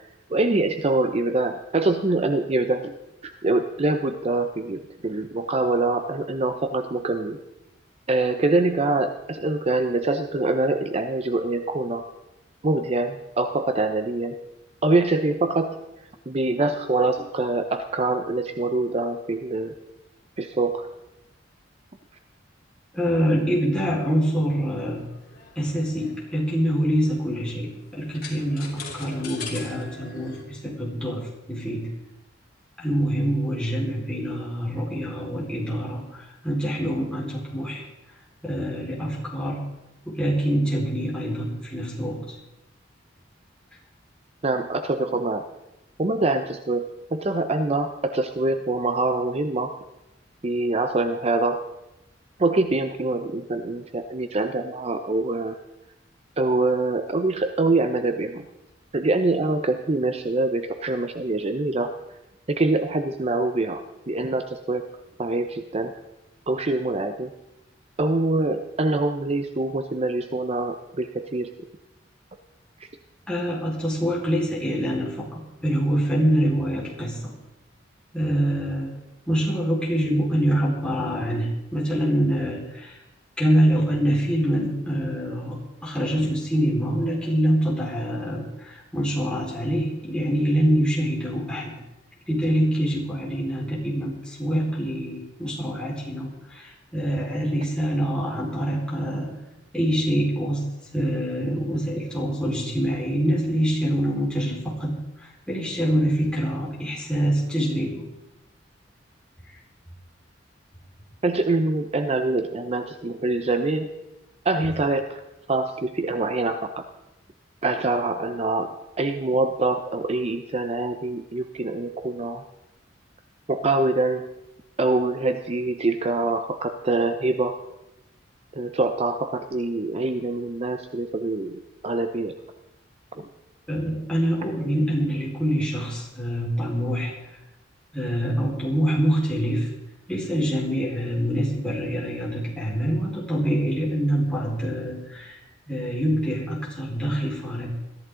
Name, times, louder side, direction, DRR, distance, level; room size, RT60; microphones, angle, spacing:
voice 1, 0.0-2.9 3.2-7.4 8.1-12.0 12.6-14.4 14.8-15.8 16.3-19.7 20.4-20.9 44.4-45.4 46.0-49.7 50.4-51.6 52.4-55.6 56.4-58.5 58.9-61.9 62.5-64.9 65.2-65.9 66.5-67.3 68.0-71.5 72.8-72.9 111.2-113.9 114.4-115.2 115.5-116.8 117.6-118.7 119.0-122.4 123.5-124.2 124.8-127.6 128.5-132.3 133.2-133.3, right 2 dB, 35° right, 7 dB, 0.6 m, -24 dB
voice 2, 22.9-25.0 25.6-31.9 32.8-37.8 38.4-39.6 40.0-42.4 73.3-77.3 78.1-78.9 79.3-83.0 83.4-91.8 92.3-99.4 99.7-100.6 100.9-108.1 133.7-137.1 137.9-139.7 140.1-145.4 145.7-147.7, equal, 5° left, -5 dB, 4.4 m, -25 dB
sound 1, 25.0-30.4, left 4 dB, 50° left, 3.3 m, -41 dB
21.5 x 14.0 x 3.8 m, 0.95 s
head